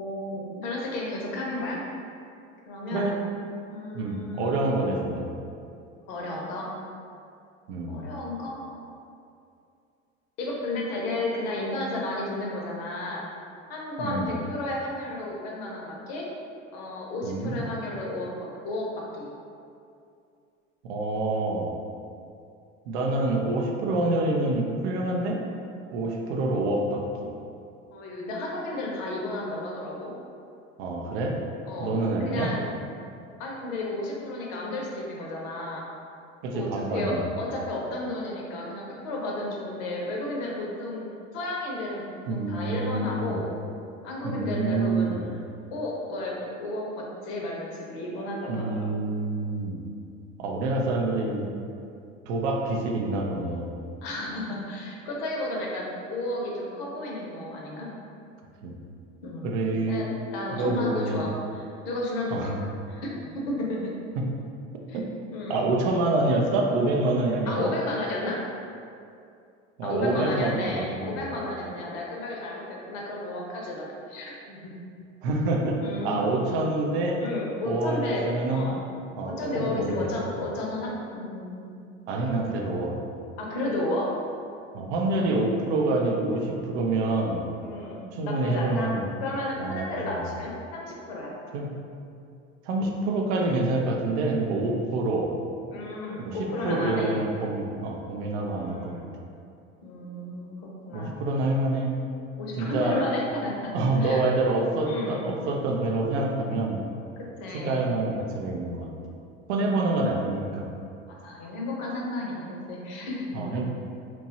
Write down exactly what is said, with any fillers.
어, 밸런스 게임 계속 해볼 거야? 그래? 그러면, 음, 어려운 거 음, 내줄게. 어려운 거? 음, 어려운 거? 이거 근데 되게 그냥 인터넷에 많이 듣는 거잖아. 한 번 음, 백 퍼센트의 확률로 오백만 원 받기, 어, 오십 퍼센트의 음. 확률로 오억, 받- 오억 받기. 어, 나는 오십 퍼센트 확률이면 훌륭한데? 오십 퍼센트로 오억 받기. 어, 요새 한국인들은 다 이거한다고 하더라고. 어, 그래? 어, 너는 아니야? 그냥, 아니, 근데 이거 오십 퍼센트니까 안 될 수도 있는 거잖아. 그치, 뭐 어차피, 어- 반반이야. 어차피 없던 돈이니까 그냥 백 퍼센트 받으면 좋은데, 외국인들은 보통, 서양인들은 보통 다 일 번 음, 하고, 한국인들은 음, 대부분, 오, 월, 오억 받지? 말면서 이 번 한다고 하더라고. 음. 아, 우리나라 사람들이 도박 기질이 있나 보네. 그렇다기보다는 약간 오억이 좀 커 보이는 거 아닌가? 그치. 음. 그래, 네, 난 오천 받는 거 그러면, 좋아. 누가 주면 돼. 아, 음. 오천만 원이었어? 오백만 원이 아, 아니고? 오백만 원이었나? 아, 어, 오백만 오백? 어, 원이었네. 알았어. 오백만 원이었네. 내가 깜빡이 잘못했, 나 그럼 오억 하지, 나. 아, 음, 오천 대 응, 오천 오억 대, 있으면은, 어, 어, 오천 대 오억 똑같네, 있으면 우리도 오천, 그래. 오천 하나? 음. 아니, 난 그래도 오억. 아, 그래도 오억? 어, 확률이 오 퍼센트가 아니고 오십 퍼센트면 음, 충분히 나쁘지 않다. 해볼만해. 그러면은 어, 퍼센트를 좋아. 낮추면? 삼십 퍼센트야. 그래? 삼십 퍼센트까지는 괜찮을 것 같은데, 근데 뭐 오 퍼센트, 음, 오십 퍼센트 오 퍼센트는 안 이런 해. 거는 고민, 어, 고민하고 안 할 것 음, 같아. 음, 그렇구나. 오십 퍼센트는 할만해. 오십 퍼센트 진짜, 할만해? 어, 너 말대로 없었던, 음, 없었던 돈이라고 생각하면 그치. 투자할 가치가 있는 것 같아. 손해보는 건 아니니까. 맞아. 이거 행복한 상상이야, 그치? 어,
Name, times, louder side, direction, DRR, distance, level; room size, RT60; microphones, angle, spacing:
voice 1, 0.0-1.8 2.7-3.2 3.7-4.8 6.1-6.7 7.9-8.8 10.4-13.2 13.7-16.3 16.7-18.3 18.6-19.3 27.9-30.1 31.7-31.9 32.2-32.6 33.4-35.8 36.5-41.0 41.3-43.5 44.0-45.4 45.7-48.9 54.0-57.9 59.2-59.5 59.9-62.4 62.9-63.9 64.9-65.0 65.3-65.8 67.5-68.5 69.8-74.7 75.8-76.3 77.2-78.2 78.5-78.8 79.2-81.7 83.4-84.1 87.6-88.9 89.2-91.3 95.7-97.2 98.4-99.1 99.8-101.2 102.4-104.2 104.9-105.3 107.2-107.8 109.6-110.1 111.1-113.5, left 1 dB, 50° left, -2 dB, 0.7 m, -33 dB
voice 2, 3.9-5.3 7.7-8.0 14.0-14.4 17.2-17.6 20.8-21.7 22.9-25.4 25.9-27.3 30.8-31.4 31.8-32.5 36.4-37.2 42.3-43.4 44.2-45.2 48.5-49.8 50.4-51.5 52.3-53.7 58.6-58.7 59.4-60.0 60.5-61.2 62.3-62.6 64.9-65.0 65.5-67.7 69.8-71.2 75.2-75.8 76.0-77.2 77.6-78.7 79.1-80.0 82.1-83.0 84.7-87.4 88.1-89.0 89.6-90.3 91.5-91.7 92.6-95.3 96.2-96.4 96.6-99.0 100.9-101.9 102.6-103.0 103.7-106.8 107.5-108.9 109.5-110.7 113.3-113.6, right 2 dB, 55° right, 0 dB, 0.5 m, -27 dB
2.9 x 2.2 x 2.8 m, 2.5 s
figure-of-eight pair, 70°, 40 cm